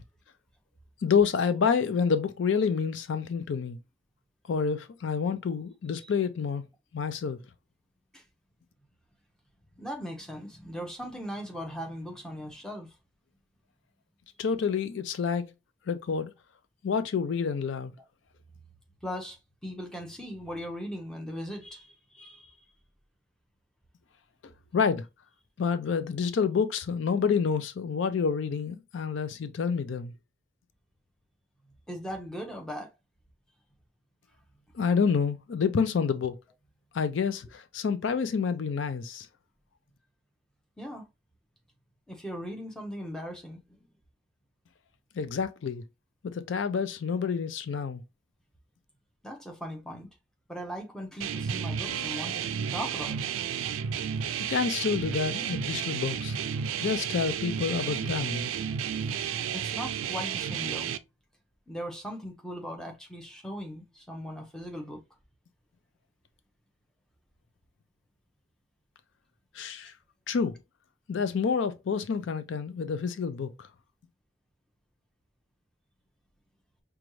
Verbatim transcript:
Those I buy when the book really means something to me, or if I want to display it more myself. That makes sense. There's something nice about having books on your shelf. Totally, it's like record what you read and love. Plus, people can see what you're reading when they visit. Right, but with digital books, nobody knows what you're reading unless you tell me them. Is that good or bad? I don't know, it depends on the book. I guess some privacy might be nice. Yeah, if you're reading something embarrassing. Exactly. With the tablets, nobody needs to know. That's a funny point. But I like when people see my books and want to talk about it. You can still do that in digital books. Just tell people about them. It's not quite the same though. There was something cool about actually showing someone a physical book. True, there's more of personal connection with the physical book.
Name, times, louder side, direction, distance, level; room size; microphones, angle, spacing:
voice 1, 1.0-3.8 4.5-6.6 6.9-7.4 14.4-15.5 15.9-16.3 16.8-17.9 24.4-25.1 25.6-30.1 34.7-36.4 36.9-39.3 45.2-45.8 46.2-48.0 54.5-56.4 56.8-58.4 69.5-69.9 70.3-70.6 71.1-73.7, left 6 dB, 65° left, 0.4 m, -28 dB
voice 2, 9.8-13.0 19.0-19.4 19.6-22.6 31.9-32.9 40.8-41.0 42.1-43.9 49.2-50.1 50.5-53.3 59.5-61.0 61.7-65.0, equal, 5° left, 0.7 m, -39 dB
sound 1, 51.2-61.0, right 8 dB, 85° right, 0.3 m, -32 dB
Piano, 51.9-57.7, left 4 dB, 20° left, 1.0 m, -55 dB
5.0 x 2.3 x 3.0 m
head